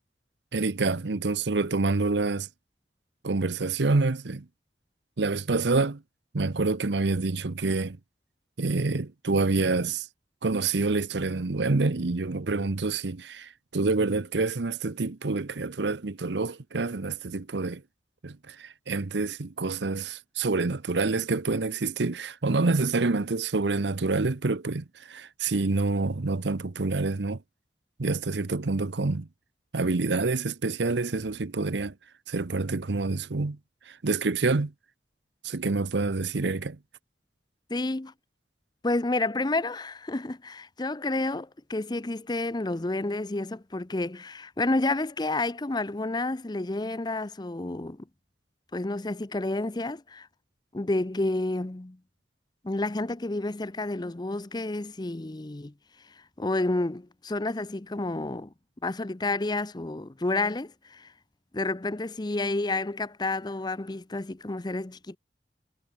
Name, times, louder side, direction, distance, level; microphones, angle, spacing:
voice 1, 0.5-2.5 3.2-4.5 5.2-6.0 6.3-8.0 8.6-10.1 10.4-17.8 18.2-27.4 28.0-29.3 29.7-31.9 32.3-33.6 33.9-34.7 35.4-36.8, right 3 dB, 85° right, 0.9 m, -27 dB
voice 2, 37.7-38.1 38.8-48.0 48.7-50.3 50.7-52.0 52.6-55.7 56.0-58.5 58.8-61.1 61.5-65.2, left 2 dB, 25° left, 0.7 m, -30 dB
head